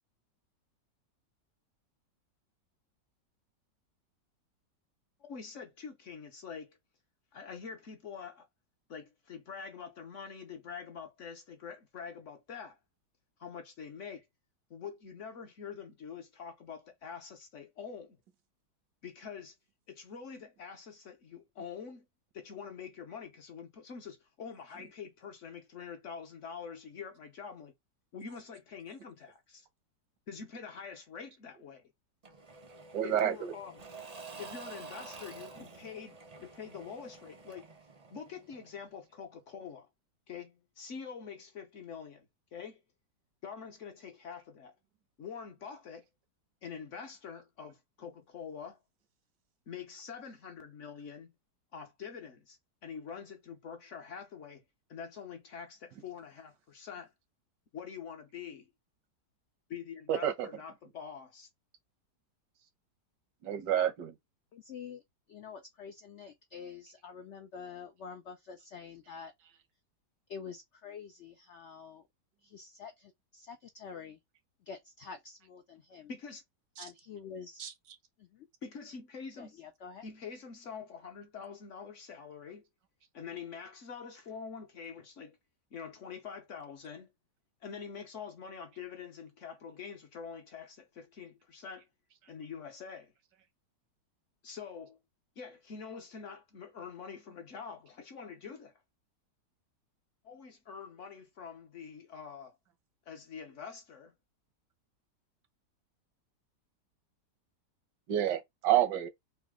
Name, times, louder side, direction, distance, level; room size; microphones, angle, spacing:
voice 1, 5.2-6.8 7.3-8.5 8.9-12.8 13.4-14.3 14.7-18.2 19.0-19.5 19.9-22.0 22.3-27.7 28.1-29.7 30.3-31.9 33.0-33.8 34.4-37.7 38.1-39.9 40.3-42.3 42.5-42.8 43.4-44.7 45.2-46.0 46.6-48.8 49.7-51.3 51.7-54.6 54.9-57.1 57.7-58.7 59.7-61.5 76.1-76.4 78.6-79.6 80.0-82.6 83.1-85.4 85.7-87.1 87.6-91.8 92.3-93.1 94.4-95.0 95.4-98.7 100.2-102.5 103.1-104.1, left 6 dB, 55° left, 1.0 m, -45 dB
Engine / Mechanisms / Drill, 32.2-38.9, right 4 dB, 40° right, 0.5 m, -49 dB
voice 2, 32.9-33.6 60.1-60.6 63.4-64.1 76.8-76.9 77.6-77.7 108.1-109.1, right 11 dB, 80° right, 1.5 m, -29 dB
voice 3, 64.5-65.0 65.3-69.3 70.3-72.1 72.4-74.2 74.6-76.1 76.8-77.6 78.2-78.5 79.4-80.0, left 6 dB, 80° left, 0.6 m, -47 dB
4.0 x 2.7 x 3.6 m
omnidirectional pair, 1.9 m